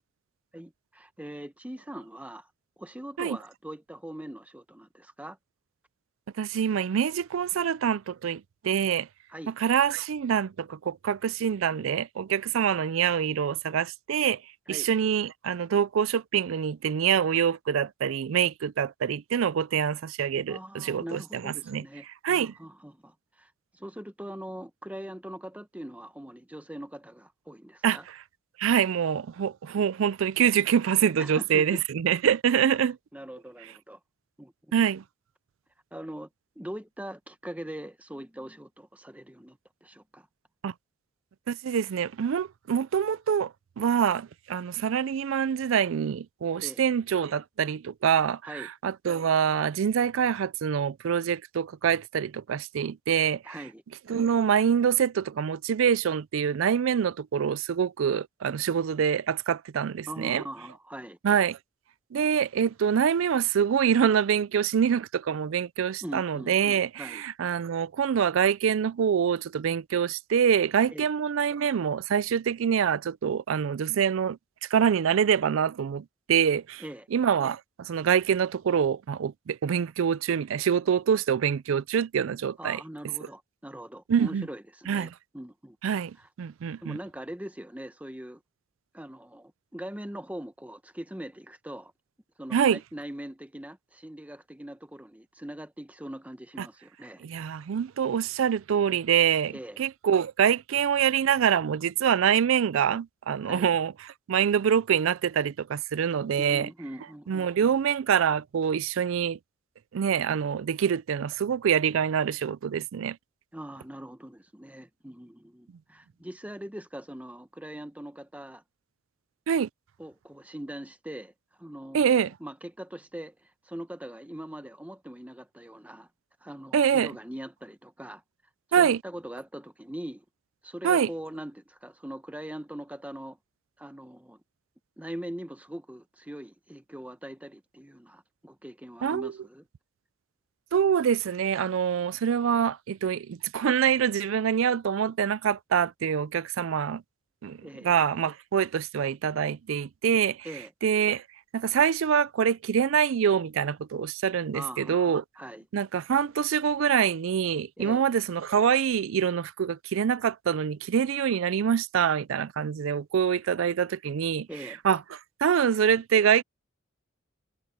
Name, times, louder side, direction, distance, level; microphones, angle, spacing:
voice 1, 0.5-2.5 2.8-5.4 9.3-9.5 14.7-14.9 20.5-28.0 31.2-31.8 33.1-34.0 34.4-34.5 35.9-36.3 36.6-40.3 46.6-46.8 48.4-48.7 53.4-53.8 60.1-61.2 66.0-67.2 70.9-71.1 76.8-77.1 82.6-85.8 86.2-86.3 86.8-88.4 88.9-91.9 92.4-97.3 99.5-99.8 103.4-103.7 106.4-107.7 113.5-118.6 120.0-121.3 121.6-126.1 126.4-128.2 128.8-130.2 130.6-133.4 133.8-134.4 135.0-139.7 147.6-148.0 150.4-150.7 154.5-155.6 157.8-158.0 164.5-164.8, right 1 dB, 5° right, 0.8 m, -41 dB
voice 2, 6.4-9.1 9.5-14.4 14.7-21.8 22.2-22.5 27.8-28.0 28.6-33.0 34.7-35.0 40.6-40.7 41.5-53.4 54.1-60.4 61.2-61.6 62.1-74.4 74.7-76.8 77.1-82.8 84.1-84.5 84.9-85.1 85.8-87.0 92.5-92.8 96.6-96.7 97.2-106.7 107.3-109.4 109.9-113.2 119.5-119.7 121.9-122.3 126.7-127.1 128.7-129.0 130.8-131.1 139.0-139.3 140.7-147.0 147.4-147.6 147.8-150.5 150.8-151.2 151.5-155.2 155.7-164.5 164.8-165.0 165.4-166.4, right 8 dB, 75° right, 0.4 m, -25 dB
head